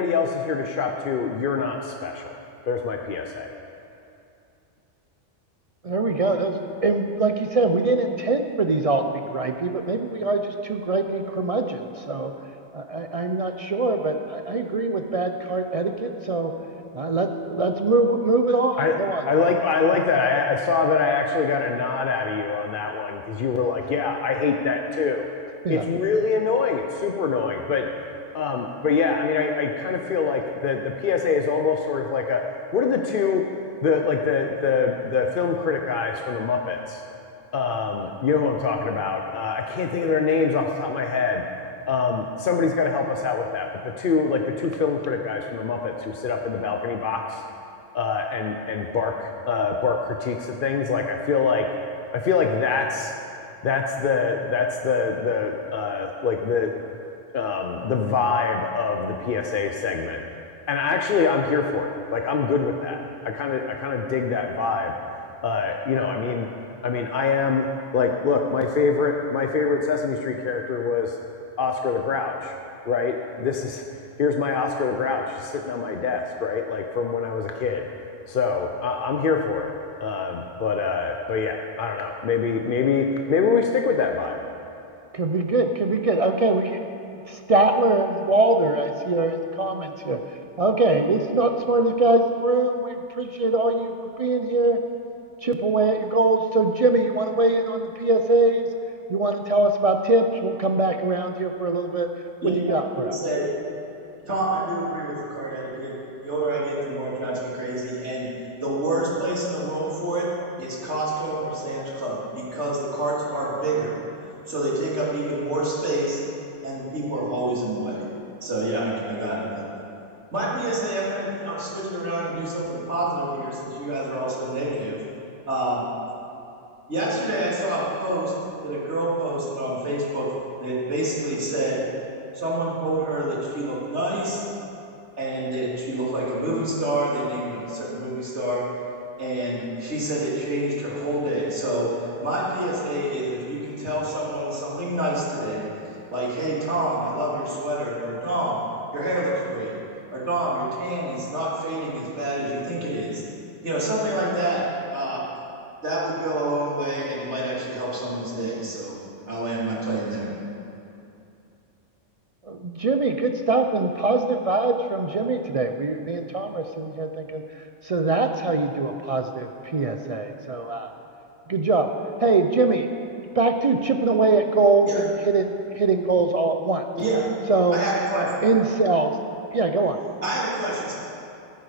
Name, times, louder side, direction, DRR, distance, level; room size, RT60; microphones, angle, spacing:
voice 1, 0.0-2.3 2.7-3.5 18.8-19.0 19.3-25.3 25.7-27.9 28.3-32.4 32.7-33.4 33.8-37.0 37.5-41.4 41.9-47.4 47.9-51.7 52.1-53.1 53.6-56.7 57.3-60.2 60.7-64.9 65.4-66.5 66.8-67.7 67.9-71.2 71.6-72.6 72.9-73.8 74.2-77.9 78.3-79.7 80.0-84.4, left 5 dB, 55° left, 3 dB, 0.7 m, -24 dB
voice 2, 5.8-12.3 12.7-16.5 16.9-19.5 25.6-25.9 85.1-86.8 87.3-90.2 90.6-94.8 95.4-98.7 99.1-102.1 102.4-103.2 162.4-170.9 171.5-171.9 172.2-172.9 173.4-176.8 177.5-177.9 178.4-179.2 179.5-180.0, right 2 dB, 45° right, 5 dB, 0.4 m, -22 dB
voice 3, 103.0-103.5 104.2-106.0 106.2-108.3 108.6-110.3 110.6-114.0 114.5-116.2 116.6-118.0 118.4-119.6 120.3-125.0 125.4-125.8 126.9-128.3 128.6-130.3 130.6-131.8 132.3-134.4 135.2-138.6 139.2-148.6 148.9-149.7 150.1-153.2 153.6-154.6 154.9-155.2 155.8-159.0 159.3-160.4 174.9-175.0 176.9-177.2 177.7-178.4 180.2-180.9, right 1 dB, 65° right, -6 dB, 3.2 m, -27 dB
14.5 x 10.0 x 4.9 m, 2.7 s
omnidirectional pair, 1.3 m